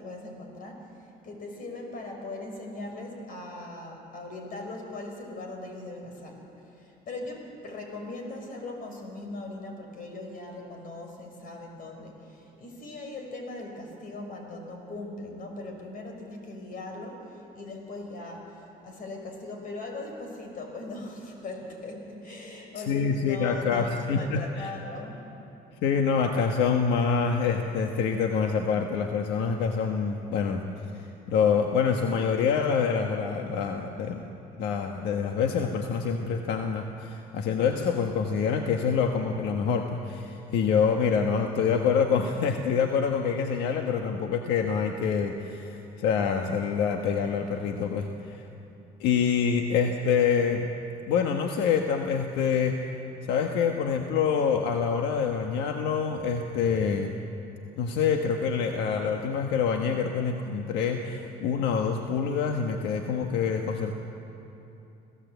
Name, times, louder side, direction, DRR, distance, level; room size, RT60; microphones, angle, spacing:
voice 1, 0.0-25.2, left 2 dB, 55° left, 3 dB, 5.6 m, -40 dB
voice 2, 22.9-24.7 25.8-30.6 31.3-34.3 34.6-48.4 49.0-50.6 51.1-52.9 53.3-57.1 57.8-63.9, left 6 dB, 90° left, 3 dB, 1.3 m, -26 dB
27.0 x 16.0 x 8.1 m, 2.8 s
cardioid pair, 110°, 17 cm